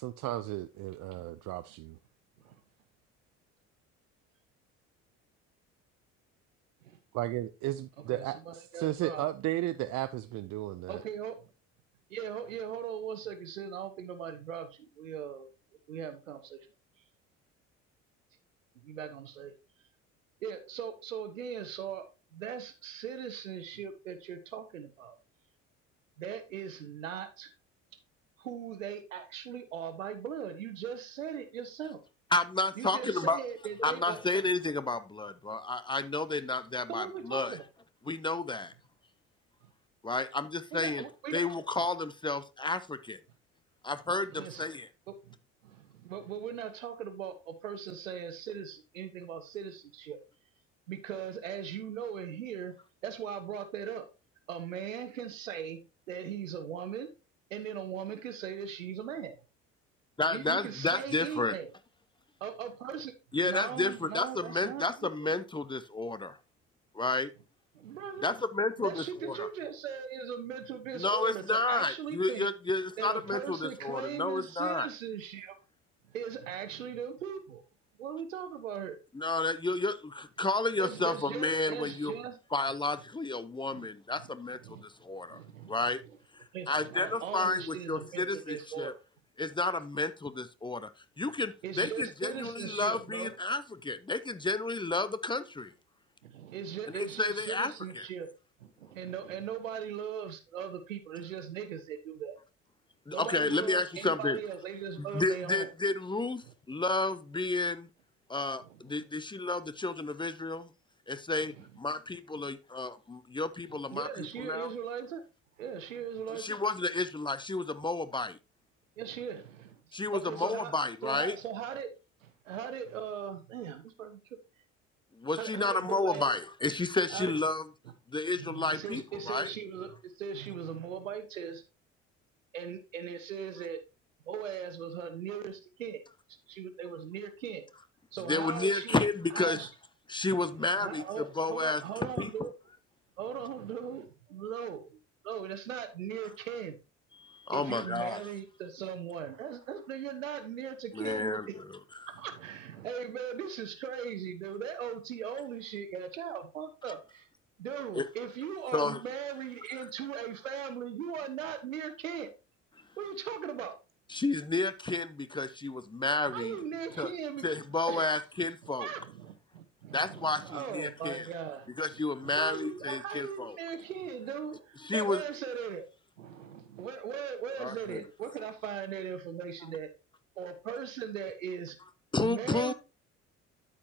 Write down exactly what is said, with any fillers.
Sometimes it, it uh, drops you. Like it, it's the Okay, app, somebody got a since it problem. updated, the app has been doing that. Okay, ho- yeah, ho- yeah. Hold on one second, sis. I don't think nobody dropped you. We uh, we having a conversation. You back on the stage? Yeah. So, so again, so that's citizenship that you're talking about. That is not who they actually are by blood. You just said it yourself. I'm not You talking just said about. that I'm they not are. saying anything about blood, bro. I, I know they're not that So by what are we talking blood. about? We know that, right? I'm just We saying not. We they not. will call themselves African. I've heard them say Listen, it. but, but but we're not talking about a person saying citizen anything about citizenship because, as you know in here, that's why I brought that up. A man can say that he's a woman, and then a woman can say that she's a man. You, That you can that's that's say different. anything. A, a person, Yeah, that's no, different. That's no, a that's men. not, That's a mental disorder, right? brother. That's a mental That shit that disorder. you just said is a mental No, it's disorder. To not. actually You, think you're, you're, it's that not a a mental person disorder. No, claiming it's not. citizenship is actually them people. What are we talking about here? No, that you're, you're calling That's yourself that's a just man when that's you're just biologically a woman. That's a mental disorder, right? listen. All, all Identifying this with is your a mental disorder. citizenship is not a mental disorder. You can, It's they can just genuinely citizenship, love being bro. African. They can genuinely love the country, It's just and they it's say just they're African. citizenship, and no and nobody loves other people. It's just niggas that do that. Nobody Okay, let me loves ask you something. anybody else. They just love Did their did, own. did Ruth love being? Uh, did, did she love the children of Israel and say, "My people are uh, your people are my Yeah, she people an now"? Israelite. Yeah, she an Israelite. She wasn't an Israelite. She was a Moabite. Yes, she is. She was a Okay, so how Moabite, so how right? so how did how did uh damn this person tripping. Was How, she how not a did Boaz Moabite? And she said how she did loved the it Israelite says people, it says right? she was a, it says she was a Moabitess, and and it says that Boaz was her nearest kin. She was they was near kin. So They were how is near she kin how because she was how married to hold, hold on Boaz's hold on dude people. hold on dude no no that's not near kin. Oh If my you're gosh, married to someone, that's, that's you're not near to kin with man. it. Hey man, this is crazy, dude. That O T only shit got y'all fucked up. Dude, if you are So married into a family, you are not near kin. What are you talking about? she's near kin because she was How married you near to, kin? to Boaz's kinfolk. That's why she's near Oh my kin, god. because she was How married you to his how you kinfolk. near kin, dude? She Where was. where is that at? Where where where is that Okay. at? Where can I find that information that for a person that is Prove, prove, married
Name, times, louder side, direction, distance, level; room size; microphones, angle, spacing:
voice 1, 0.0-2.0 7.1-11.0, right 15 dB, 50° right, 0.6 m, -34 dB
voice 2, 8.0-9.3 10.9-11.5 12.1-15.5 15.9-16.7 18.8-19.5 20.4-25.2 26.2-27.5 28.4-32.0 32.8-34.2 36.9-37.6 40.7-41.4 44.3-44.7 45.2-45.3 45.6-50.2 50.9-52.8 53.0-54.1 54.5-55.8 56.1-57.1 57.5-59.4 60.3-61.7 62.4-63.1 63.4-65.4 67.7-68.3 68.8-72.5 73.0-75.6 76.1-77.6 78.0-79.0 80.8-82.4 83.7-83.9 84.2-84.3 84.6-84.8 85.3-85.8 86.5-89.0 91.2-91.3 91.6-93.3 96.2-98.3 98.6-102.4 103.1-105.7 106.4-106.5 108.6-108.8 111.4-111.7 112.4-112.5 113.9-115.2 115.6-116.6 119.0-119.8 120.1-120.7 121.0-121.9 122.2-124.4 125.4-126.3 127.1-127.3 128.4-131.6 132.5-133.8 134.3-136.0 136.5-137.7 138.1-139.0 139.3-139.7 140.5-142.5 143.2-145.0 145.2-146.8 147.5-151.6 152.1-157.3 157.6-162.3 163.0-163.8 166.3-167.5 167.9-168.2 168.8-175.9 176.2-179.9 180.4-181.8 182.2-182.7, right 8 dB, 85° right, 1.1 m, -39 dB
voice 3, 32.3-33.4 33.8-37.6 38.0-38.7 40.0-41.0 41.3-43.2 43.8-44.9 60.2-61.5 63.3-66.4 66.9-67.3 68.2-69.5 70.9-74.9 79.1-82.1 82.5-85.4 85.7-86.0 86.7-88.9 89.4-90.9 91.2-95.7 96.9-98.1 103.1-104.4 105.1-107.9 108.3-110.7 111.1-114.7 116.4-118.4 119.9-121.3 125.2-127.6 128.1-129.5 138.3-139.7 140.1-141.8 142.2-142.5 147.2-148.2 150.9-151.5 152.0-152.1 157.9-158.1 158.7-159.0 164.1-166.6 167.0-167.1 167.4-168.9 169.9-171.3 171.8-173.6 174.8-175.2 177.6-178.0 182.1-182.7, left 2 dB, 15° left, 0.6 m, -31 dB
13.0 x 5.0 x 2.8 m
hypercardioid pair, 60°, 38 cm